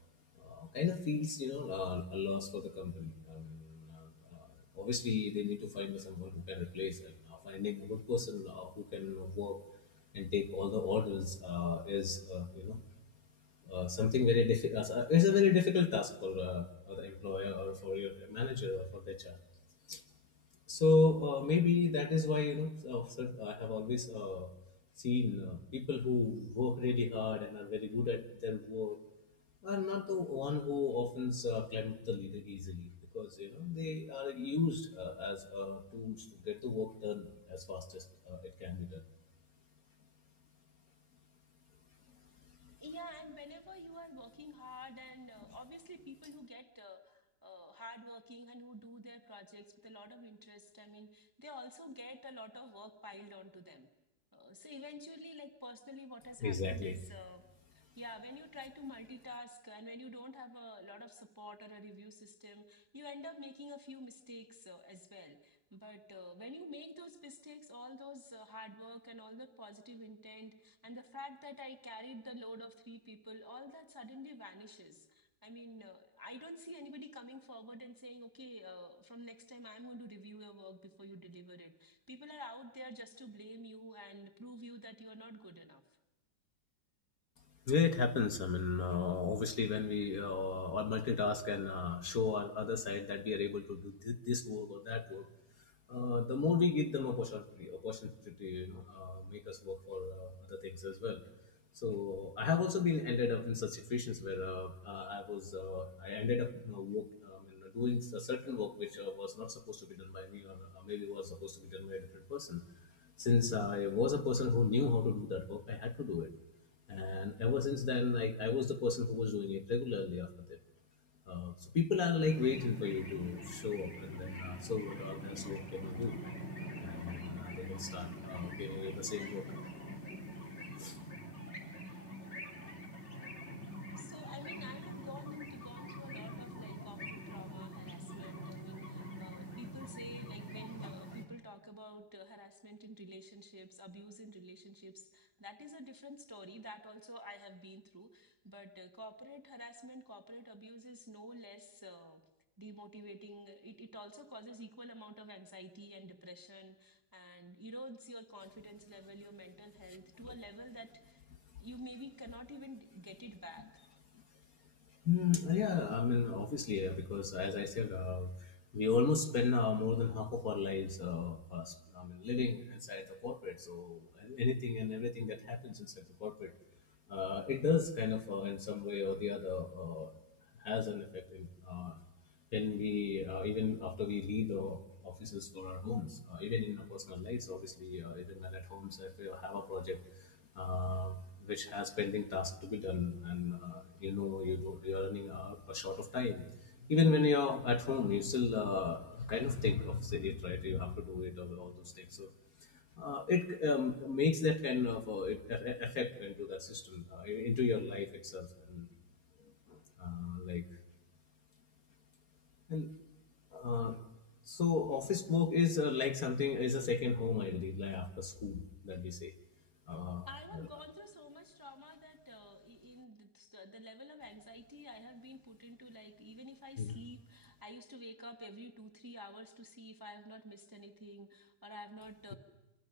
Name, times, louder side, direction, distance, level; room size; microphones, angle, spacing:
voice 1, 0.4-9.6 10.1-12.8 13.6-19.4 19.9-20.0 20.7-24.5 25.0-29.0 29.6-39.0 42.6-42.7 56.4-57.0 87.7-95.3 95.9-101.2 101.7-112.9 113.2-116.3 116.9-120.6 121.3-126.2 126.8-129.6 130.8-131.0 160.2-160.3 164.1-164.2 165.0-176.5 177.1-180.2 180.6-182.0 182.5-202.3 202.6-208.9 209.7-210.6 212.7-212.9 213.5-214.0 214.5-219.3 219.9-220.3 220.5-220.7 226.8-226.9, left 5 dB, 55° left, 1.4 m, -35 dB
voice 2, 42.8-53.9 54.3-57.4 57.7-85.8 134.0-152.2 152.6-161.2 161.6-163.8 220.2-232.3, left 1 dB, 15° right, 1.0 m, -50 dB
sound 1, 122.2-141.2, equal, 35° left, 3.4 m, -45 dB
28.0 x 25.5 x 6.5 m
omnidirectional pair, 2.0 m